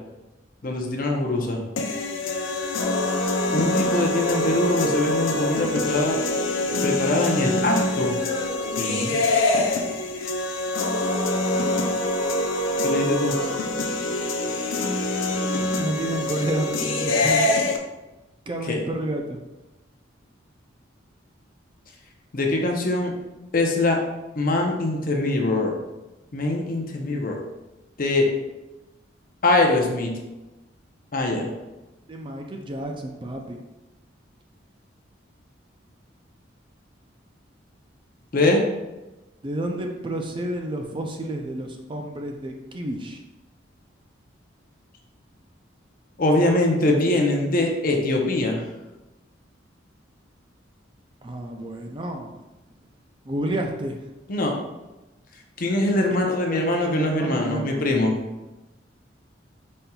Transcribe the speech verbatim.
donde se tiraron las brusas. Un tipo de tienda en Perú donde se vende comida preparada, preparada en el acto. ¿Qué leíste tú? ¿Qué? ¿De qué canción es la Man in the Mirror? Man in the Mirror. De Aerosmith. Ah, ya. De Michael Jackson, papi. ¿Lee? ¿De dónde proceden los fósiles de los hombres de Kibish? Obviamente vienen de Etiopía. Ah, bueno. ¿Googleaste? No. ¿Quién es el hermano de mi hermano que no es mi hermano? Mi primo.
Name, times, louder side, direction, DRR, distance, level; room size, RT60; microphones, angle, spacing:
voice 1, 0.6-1.6 3.5-6.2 6.8-8.2 8.8-9.2 12.8-13.4 18.6-18.8 22.3-23.1 23.5-24.0 24.3-25.8 26.3-27.4 28.0-28.3 29.4-30.1 31.1-31.5 38.3-38.6 46.2-48.6 54.3-54.6 55.6-58.2, left 2 dB, 45° left, 2 dB, 0.7 m, -23 dB
sound 1, 1.8-17.8, left 2 dB, 85° left, 0.6 m, -25 dB
voice 2, 15.7-17.4 18.5-19.4 32.1-33.6 39.4-43.2 51.2-52.3 53.2-54.0 56.1-56.2 56.5-58.2, right 1 dB, 25° right, 3 dB, 0.4 m, -30 dB
5.1 x 4.3 x 2.3 m, 1.0 s
head